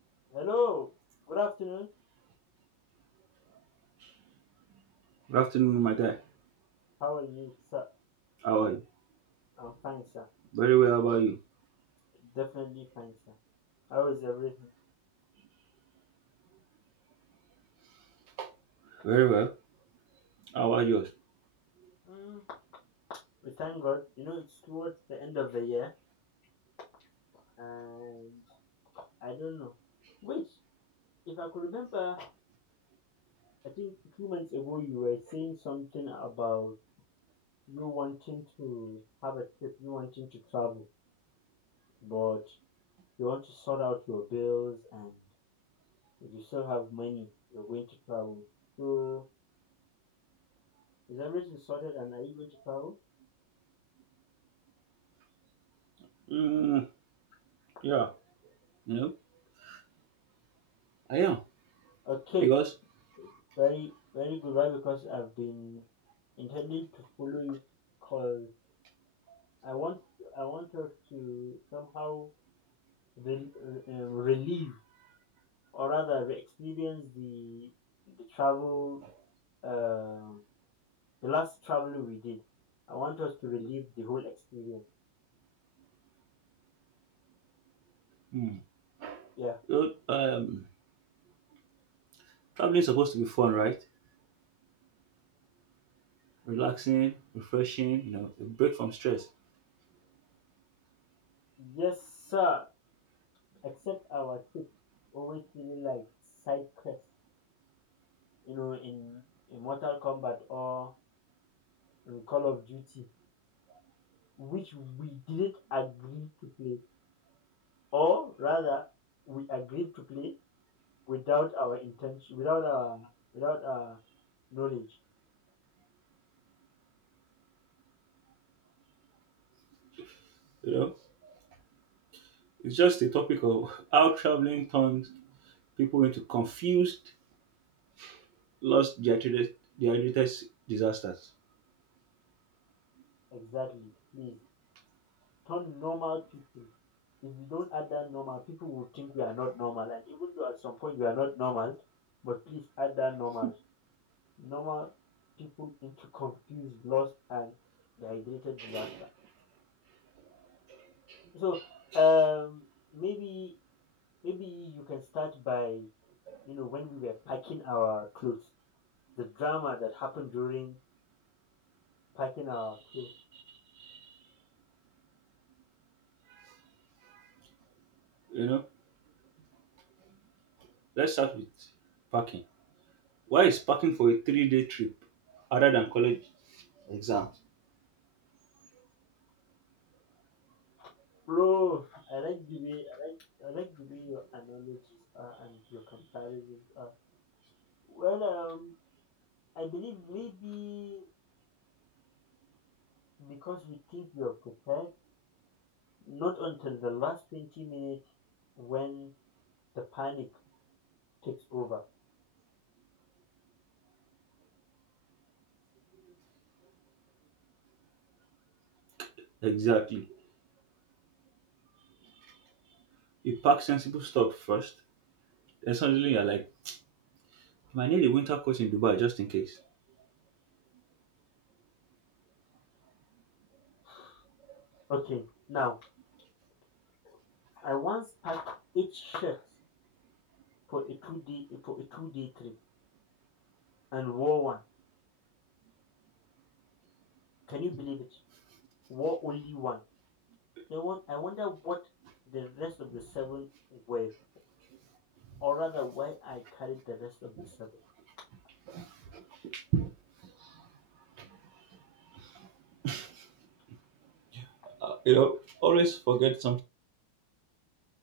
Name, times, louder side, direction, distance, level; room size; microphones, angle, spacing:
voice 1, 0.3-0.9 1.3-1.9 7.0-7.8 9.6-10.2 12.2-13.1 13.9-14.7 22.1-22.4 23.4-25.9 27.6-28.4 29.0-29.7 30.2-30.6 31.3-32.3 33.8-33.9 34.2-36.7 37.7-40.3 40.5-40.8 42.0-42.5 43.2-45.2 46.2-47.3 47.5-48.4 48.8-49.2 51.1-52.9 62.1-62.5 63.2-63.3 63.6-65.8 66.4-67.6 68.0-68.5 69.6-72.3 73.2-74.8 75.7-77.7 78.1-79.0 79.6-80.4 81.2-82.4 82.9-84.8 89.4-89.6 101.6-102.7 103.6-104.4 105.1-106.0 106.5-106.9 108.5-109.2 109.5-110.9 112.1-113.0 114.4-116.3 116.6-116.8 117.9-118.8 119.3-120.3 121.1-123.1 123.3-124.0 124.5-124.8 143.3-144.4 145.5-146.2 146.6-146.7 147.2-151.7 152.2-153.5 154.4-154.9 155.4-157.5 158.0-158.9 161.3-161.6 161.9-162.6 162.9-163.5 164.2-165.9 166.5-168.4 169.2-170.8 172.2-173.1 190.8-190.9 191.3-194.8 195.2-195.8 196.1-196.9 197.9-198.7 199.6-201.1 203.2-204.3 204.7-204.9 206.1-208.0 208.6-209.1 209.9-210.3 211.2-211.8 233.9-234.2 234.9-235.2 235.5-235.7 237.6-239.4 240.7-242.5 243.9-244.6 247.5-248.2 248.9-249.8 250.7-251.8 252.3-253.5 253.7-254.1 255.4-257.5, left 5 dB, 85° left, 1.9 m, -34 dB
voice 2, 5.3-6.2 8.4-8.8 10.5-11.4 18.4-18.5 19.0-19.5 20.5-21.1 56.3-56.9 57.8-58.1 58.9-59.1 59.6-59.8 61.1-61.4 62.4-62.6 88.3-88.6 89.0-89.2 89.7-90.6 92.6-93.8 96.5-99.2 130.6-130.9 132.6-135.2 135.8-137.0 138.0-138.2 138.6-139.5 139.8-141.1 153.4-153.5 158.6-159.0 173.8-174.0 178.3-178.6 181.0-181.4 182.1-182.4 183.3-184.9 185.5-186.2 186.9-187.3 219.0-219.1 219.4-220.1 223.2-224.7 225.6-226.8 227.7-229.6 258.7-258.9 259.1-259.2 259.5-259.9 262.8-263.1 264.3-264.4 264.8-266.6, right 8 dB, 75° right, 1.2 m, -27 dB
6.3 x 2.2 x 2.7 m
omnidirectional pair, 2.2 m